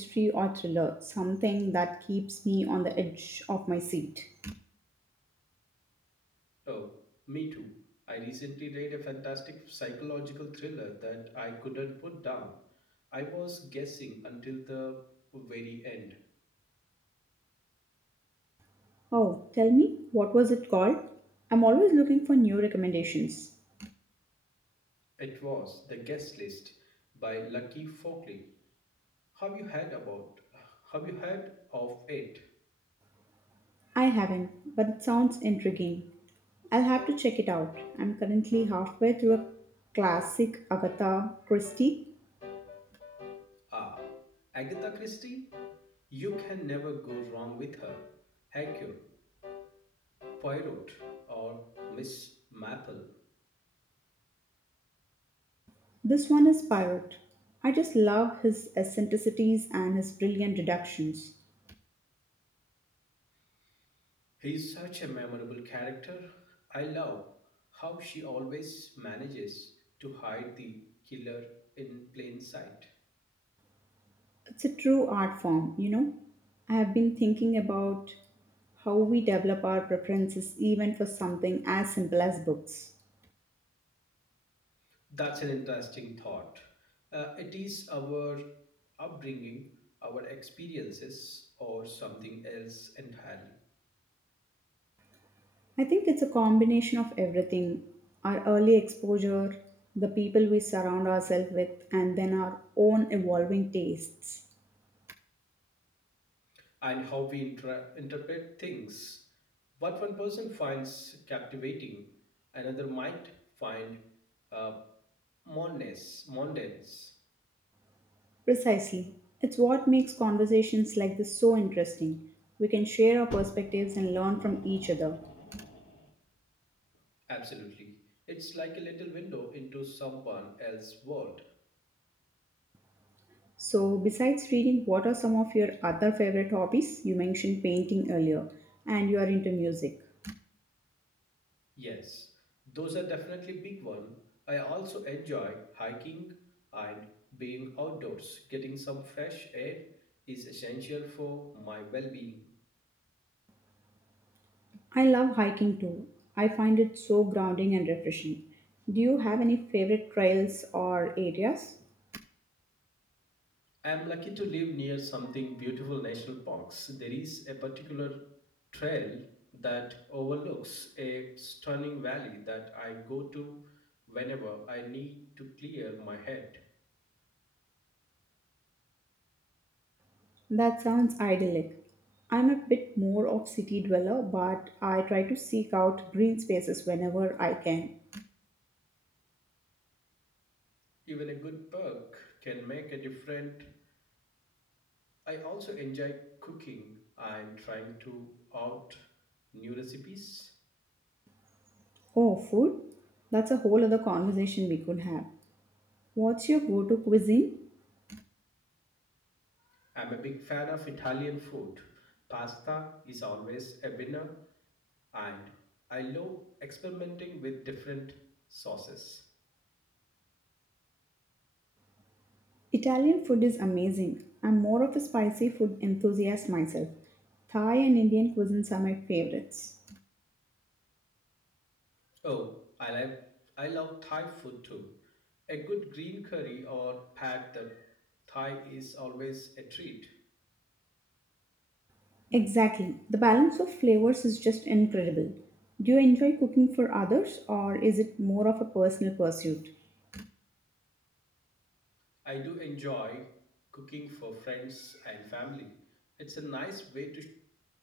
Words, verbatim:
mystery or thriller, something that keeps me on the edge of my seat. Oh, me too. I recently read a fantastic psychological thriller that I couldn't put down. I was guessing until the very end. Oh, tell me, what was it called? I'm always looking for new recommendations. It was The Guest List by Lucky Folkley. Have you heard about have you heard of it? I haven't, but it sounds intriguing. I'll have to check it out. I'm currently halfway through a classic Agatha Christie. Ah, Agatha Christie? You can never go wrong with her. Hercule Poirot or Miss Maple. This one is Pirate. I just love his eccentricities and his brilliant deductions. He's such a memorable character. I love how she always manages to hide the killer in plain sight. It's a true art form, you know. I have been thinking about how we develop our preferences even for something as simple as books. That's an interesting thought. Uh, it is our upbringing, our experiences, or something else entirely. I think it's a combination of everything, our early exposure, the people we surround ourselves with, and then our own evolving tastes. And how we inter- interpret things. What one person finds captivating, another might find uh, monotonous. monotonous. Precisely. It's what makes conversations like this so interesting. We can share our perspectives and learn from each other. Absolutely. It's like a little window into someone else's world. So, besides reading, what are some of your other favorite hobbies? You mentioned painting earlier, and you are into music. Yes, those are definitely big one. I also enjoy hiking and being outdoors. Getting some fresh air is essential for my well-being. I love hiking too. I find it so grounding and refreshing. Do you have any favorite trails or areas? I am lucky to live near something beautiful national parks. There is a particular trail that overlooks a stunning valley that I go to whenever I need to clear my head. That sounds idyllic. I'm a bit more of city dweller, but I try to seek out green spaces whenever I can. Even a good perk can make a different. I also enjoy cooking and trying to out new recipes. Oh, food? That's a whole other conversation we could have. What's your go to cuisine? I'm a big fan of Italian food. Pasta is always a winner, and I love experimenting with different sauces. Italian food is amazing. I'm more of a spicy food enthusiast myself. Thai and Indian cuisines are my favorites. Oh, I like I love Thai food too. A good green curry or pad the Thai is always a treat. Exactly. The balance of flavors is just incredible. Do you enjoy cooking for others or is it more of a personal pursuit? I do enjoy cooking for friends and family. It's a nice way to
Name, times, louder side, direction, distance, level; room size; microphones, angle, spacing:
voice 1, 0.0-4.5 19.1-21.1 21.5-23.5 23.8-23.9 33.9-36.1 36.7-39.4 39.9-42.1 56.0-57.1 57.6-61.3 74.6-76.2 76.7-78.1 78.9-82.9 95.8-97.9 98.2-99.6 100.0-104.4 118.5-119.1 119.4-122.2 122.6-125.2 125.5-125.6 133.6-138.5 138.9-139.9 140.2-140.3 154.9-156.1 156.4-158.4 158.9-161.7 180.5-181.7 182.3-188.2 202.2-202.9 203.3-205.3 206.2-207.6 208.1-208.2 222.7-226.9 227.5-229.7 242.3-245.4 245.8-249.6 250.1-250.2, right 1 dB, 15° right, 0.4 m, -27 dB
voice 2, 7.3-7.7 8.1-12.5 13.1-15.0 15.3-16.1 25.2-26.6 27.1-28.4 29.3-30.3 30.5-31.4 31.7-32.5 43.7-44.0 44.5-45.4 46.1-48.0 48.5-49.0 50.4-51.0 51.3-51.6 51.9-53.0 64.4-66.4 66.7-67.2 67.7-69.7 70.0-70.8 71.1-71.5 71.8-72.7 85.1-86.7 87.1-88.4 89.0-89.6 90.0-93.5 106.8-109.2 109.8-112.0 112.5-113.3 113.6-114.0 114.5-114.8 115.4-117.1 127.3-127.9 128.3-131.3 141.8-142.3 142.7-144.1 144.5-146.3 146.7-147.0 147.3-149.8 150.3-152.5 163.8-168.2 168.7-169.2 169.5-173.6 174.1-176.4 191.1-193.7 195.3-196.9 197.2-199.0 199.5-200.5 209.9-214.3 215.1-215.5 215.9-216.3 216.6-218.1 218.5-219.2 232.2-232.5 232.8-233.2 233.6-234.9 235.5-237.9 238.3-240.1 252.2-253.3 253.7-255.7 256.2-257.2, left 1 dB, 50° left, 3.1 m, -39 dB
sound 1, 36.9-37.2 37.7-38.0 38.5-38.8 39.3-39.5 40.1-40.3 40.8-41.1 41.6-41.9 42.4-43.4 44.0-44.2 44.7-45.0 45.5-45.8 46.3-46.5 47.1-47.3 47.9-48.1 48.6-48.9 49.4-49.7 50.2-50.4 51.0-51.2 51.8-52.0, left 6 dB, 35° left, 3.1 m, -45 dB
Fire, 123.3-126.1 126.9-127.0, left 1 dB, 85° left, 2.4 m, -45 dB
14.0 x 6.3 x 2.4 m
head